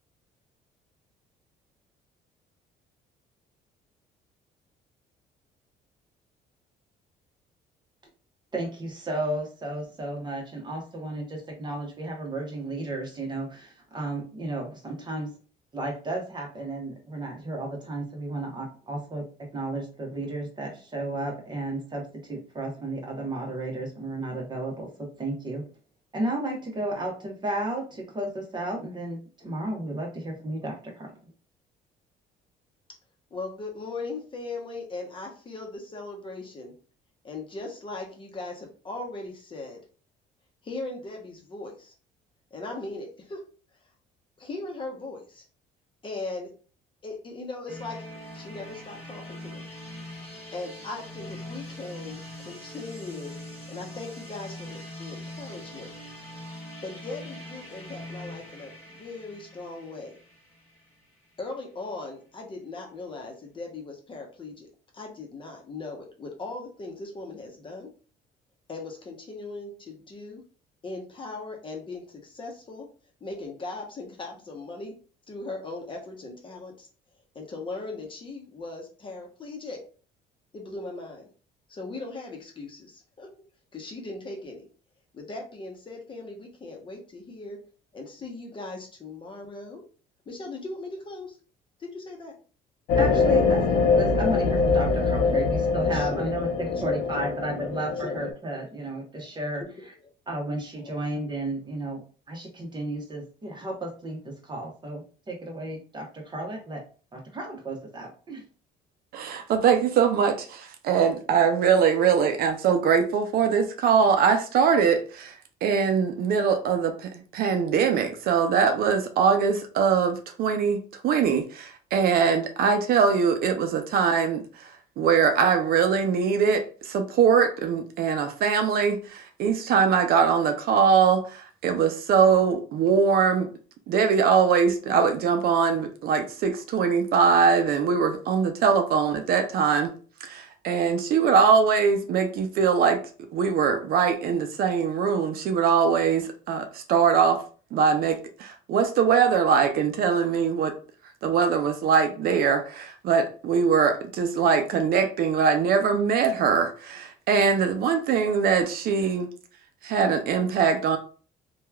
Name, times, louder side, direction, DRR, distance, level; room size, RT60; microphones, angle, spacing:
voice 1, 8.5-15.3 15.7-25.6 26.1-31.2 93.0-99.9 100.3-106.8 107.1-108.4, right 1 dB, 25° right, 0 dB, 0.9 m, -33 dB
voice 2, 33.3-36.7 37.2-39.8 40.6-41.9 42.5-43.4 44.4-45.4 46.0-46.5 47.0-48.1 48.3-49.6 50.5-53.3 53.7-55.9 56.8-60.2 61.4-64.7 64.9-67.9 68.7-70.4 70.8-72.9 73.2-75.0 75.3-76.9 77.3-79.8 80.5-81.3 81.7-83.3 83.7-84.7 85.1-87.6 87.9-89.8 90.3-91.4 91.8-92.3 95.9-96.3 96.8-97.3 98.0-98.3 99.6-99.7 100.8-100.9, left 3 dB, 30° left, 1 dB, 0.8 m, -38 dB
sound 1, 47.7-61.4, left 1 dB, 10° left, 1.4 m, -42 dB
sound 2, 92.9-98.3, left 4 dB, 85° left, 0.7 m, -23 dB
voice 3, 109.1-115.3 115.6-120.8 121.0-124.7 125.0-133.5 133.9-139.9 140.2-143.0 143.3-147.4 147.7-150.7 151.2-159.3 159.8-161.0, right 6 dB, 65° right, 6 dB, 0.4 m, -22 dB
2.9 x 2.3 x 2.2 m, 0.38 s
cardioid pair, 110°, 17 cm